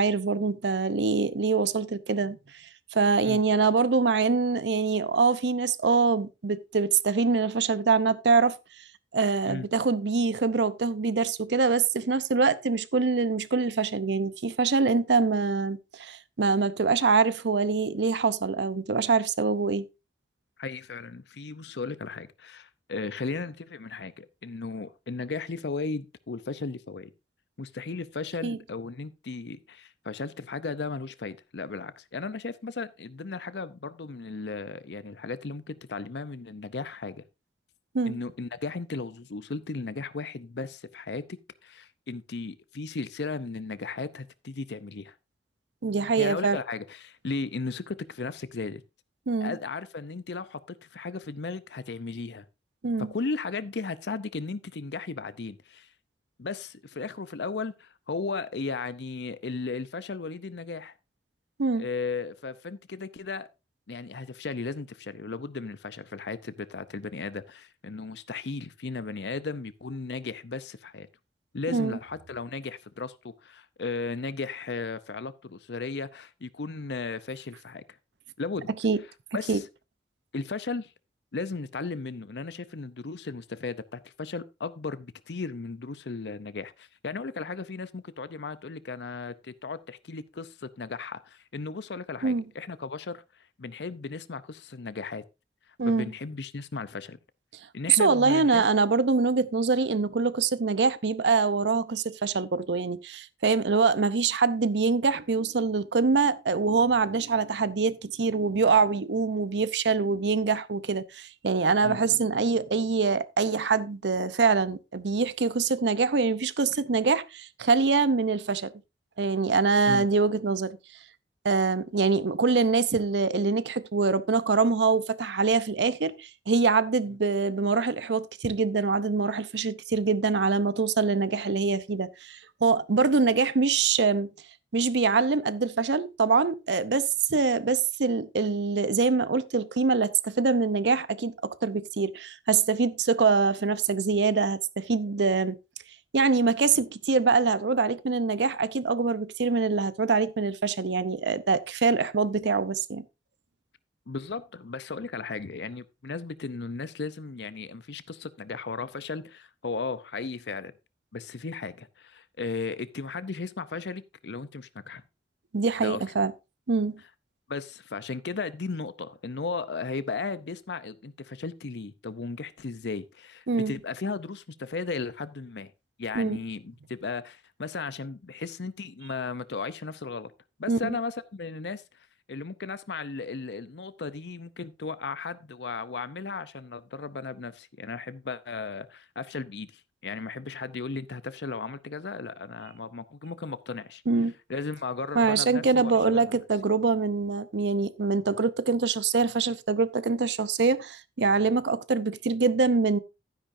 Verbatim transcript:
عارف برضو انت ليه ليه وصلت لكده. مم. فيعني انا برضو مع ان يعني اه في ناس اه بت بتستفيد من الفشل بتاع انها بتعرف آه مم. بتاخد بيه خبرة وبتاخد بيه درس وكده، بس في نفس الوقت مش كل مش كل الفشل، يعني في فشل انت ما ما ما بتبقاش عارف هو ليه ليه حصل، او ما بتبقاش عارف سببه ايه. حقيقي فعلا. في بص اقول لك على حاجه، آه، خلينا نتفق من حاجه، انه النجاح ليه فوائد والفشل ليه فوائد. مستحيل الفشل اكيد. او ان انت فشلت في حاجه ده ملوش فايده، لا بالعكس. يعني انا شايف مثلا ضمن الحاجه برضو من ال يعني الحاجات اللي ممكن تتعلمها من النجاح حاجه، مم. انه النجاح انت لو وصلت لنجاح واحد بس في حياتك، انت في سلسله من النجاحات هتبتدي تعمليها. دي يعني حقيقة اقول لك على فعلا. حاجه، ليه؟ ان ثقتك في نفسك زادت. مم. عارفه ان انت لو حطيتي في حاجه في دماغك هتعمليها. مم. فكل الحاجات دي هتساعدك ان انت تنجحي بعدين. بس في الاخر وفي الاول، هو يعني ال- الفشل وليد النجاح. مم. آه، ف- فانت كده كده يعني هتفشلي، لازم تفشلي، ولابد من الفشل في الحياه بتاعه البني ادم. انه مستحيل فينا بني ادم بيكون ناجح بس في حياته. لازم لو مم. حتى لو ناجح في دراسته، آه، ناجح آه، في علاقته الاسريه، يكون آه، فاشل في حاجه. لابد. اكيد بس اكيد. الفشل لازم نتعلم منه. ان انا شايف ان الدروس المستفاده بتاعت الفشل اكبر بكتير من دروس النجاح. يعني اقول لك على حاجه، في ناس ممكن تقعدي معاها تقول لك انا ت- تقعد تحكي لك قصه نجاحها. انه بص اقول لك على حاجه، مم. احنا كبشر بنحب نسمع قصص النجاحات، ما مم. بنحبش نسمع الفشل. ان بص احنا من والله انا الناس. انا برضو من وجهة نظري ان كل قصة نجاح بيبقى وراها قصة فشل برضو، يعني فاهم اللي هو ما فيش حد بينجح بيوصل للقمة وهو ما عداش على تحديات كتير وبيقع ويقوم وبيفشل وبينجح وكده. يعني انا مم. بحس ان اي اي اي حد فعلا بيحكي قصة نجاحه، يعني مفيش قصة نجاح خالية من الفشل. يعني انا مم. دي وجهة نظري. آم، يعني كل الناس اللي, اللي نجحت وربنا كرمها وفتح عليها في الآخر، هي عدت ب- بمراحل إحباط كتير جدا وعدت بمراحل فشل كتير جدا على ما توصل للنجاح اللي هي فيه ده. هو برضو النجاح مش مش بيعلم قد الفشل طبعا، آه، بس بس ال ال زي ما قلت القيمة اللي هتستفيدها من النجاح أكيد أكتر بكتير. هتستفيد ثقة في نفسك زيادة، هتستفيد آم، يعني مكاسب كتير بقى اللي هتعود عليك من النجاح أكيد أكبر بكتير من اللي هتعود عليك من الفشل، يعني ده كفاية الإحباط بتاعه بس يعني. بالظبط. بس اقول لك على حاجه، يعني بمناسبه انه الناس لازم يعني مفيش قصه نجاح وراها فشل. هو اه حقيقي فعلا. بس في حاجه، اه انت محدش هيسمع فشلك لو انت مش ناجحه. دي ده حقيقة اصلا. فعلا. مم. بس فعشان كده دي النقطه، ان هو هيبقى قاعد بيسمع انت فشلت ليه، طب ونجحت ازاي. مم. بتبقى فيها دروس مستفاده الى حد ما، مم. يعني بتبقى مثلا عشان بحس ان انت ما, ما تقعيش في نفس الغلط. بس مم. انا مثلا من الناس اللي ممكن اسمع ال ال النقطة دي ممكن توقع حد، وأ- واعملها عشان اتدرب انا بنفسي. يعني انا احب آه، افشل بايدي. يعني ما احبش حد يقول لي انت هتفشل لو عملت كذا، لا انا ما- ما- ممكن ممكن ما اقتنعش. مم. لازم اجرب انا عشان كده بنفسي بقول وافشل انا لك بنفسي. التجربة من يعني من تجربتك انت الشخصية، الفشل في تجربتك انت الشخصية بيعلمك اكتر بكتير جدا من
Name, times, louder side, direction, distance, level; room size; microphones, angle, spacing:
voice 1, 0.0-2.4 2.9-8.5 9.1-19.9 28.4-28.6 37.9-38.2 45.8-46.6 49.3-49.6 52.8-53.1 61.6-61.9 71.7-72.0 78.8-79.0 79.5-79.6 92.2-92.4 95.8-96.1 97.9-118.7 119.2-120.8 121.4-134.3 134.7-145.6 146.1-153.0 165.5-166.3 166.7-167.0 173.5-173.8 176.1-176.4 180.7-180.9 194.1-194.3 195.2-203.0, right 4 dB, 80° right, 0.7 m, -24 dB
voice 2, 20.6-27.1 27.6-37.2 38.1-41.3 41.6-45.1 46.2-48.8 49.4-52.4 53.0-55.9 56.4-60.9 61.8-63.5 63.9-71.1 71.5-77.8 78.4-78.7 79.3-79.7 80.3-80.9 81.3-93.2 93.6-95.2 95.8-97.2 97.7-98.6 111.8-112.0 119.9-120.0 154.1-160.7 161.1-165.0 165.8-166.0 167.5-175.7 176.0-180.3 180.6-181.8 182.3-194.0 194.5-196.3, left 4 dB, 70° left, 0.6 m, -35 dB
12.0 x 10.0 x 2.6 m
head